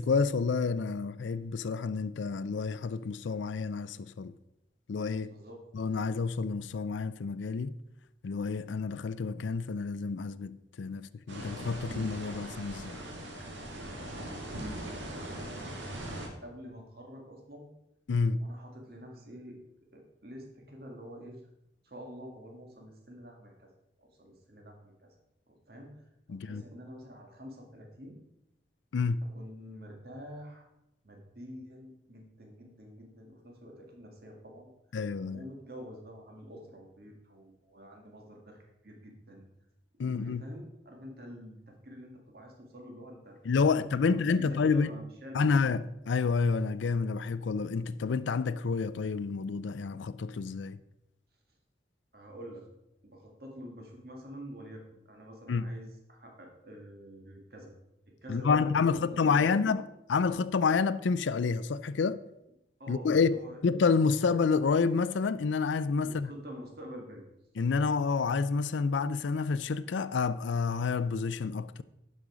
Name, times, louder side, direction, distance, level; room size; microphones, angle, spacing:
voice 1, 0.0-4.3 4.9-5.3 5.7-7.7 8.2-13.0 18.1-18.4 26.3-26.6 28.9-29.2 34.9-35.4 40.0-40.4 43.4-44.9 45.3-50.8 55.5-55.7 58.3-59.8 60.1-62.2 62.9-66.3 67.6-71.8, left 5 dB, 85° left, 0.4 m, -29 dB
voice 2, 5.3-5.6 13.8-14.6 15.0-15.8 16.4-17.7 18.3-19.6 19.9-21.4 21.8-23.7 24.0-25.1 25.5-25.9 26.4-28.2 29.3-30.7 31.0-34.7 35.3-39.4 40.0-43.7 44.1-45.6 52.1-52.7 53.0-57.7 58.1-59.8 62.8-63.6 66.0-67.2, equal, 55° right, 1.8 m, -47 dB
sound 1, 11.3-16.3, right 1 dB, 85° right, 1.9 m, -40 dB
12.0 x 5.3 x 4.9 m
head